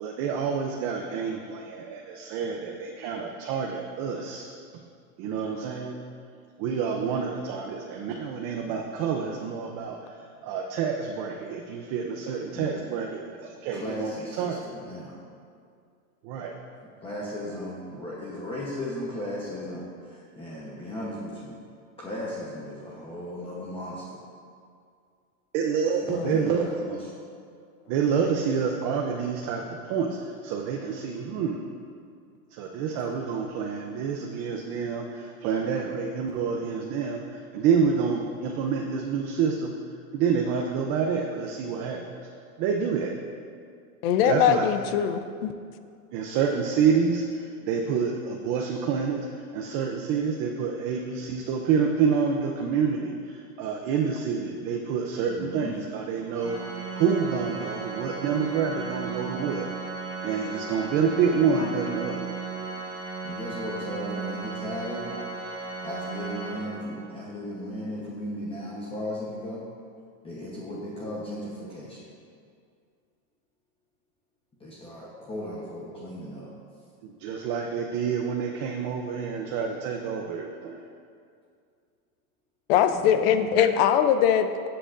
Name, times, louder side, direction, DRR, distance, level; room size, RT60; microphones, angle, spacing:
voice 1, 0.0-4.5 5.2-6.0 6.6-14.1 14.4-14.6 16.2-16.5 25.5-26.6 26.9-27.0 27.9-31.6 32.5-39.7 40.1-42.0 42.6-43.2 44.2-44.7 46.1-59.7 60.2-62.3 77.0-80.8, right 6 dB, 30° right, 1 dB, 0.5 m, -28 dB
voice 2, 13.7-15.2 16.6-16.7 17.0-21.6 22.0-24.2 26.0-27.1 55.2-55.8 63.2-65.2 65.8-69.6 70.2-72.1 74.6-76.5 82.9-83.5, left 1 dB, 15° left, -6 dB, 0.9 m, -36 dB
voice 3, 26.1-26.4 44.0-45.5 82.7-84.7, left 8 dB, 45° left, 10 dB, 0.5 m, -22 dB
Organ, 56.3-67.2, right 4 dB, 10° right, 1.0 m, -35 dB
14.5 x 7.8 x 2.5 m, 2.3 s
supercardioid pair, 155°, 43 cm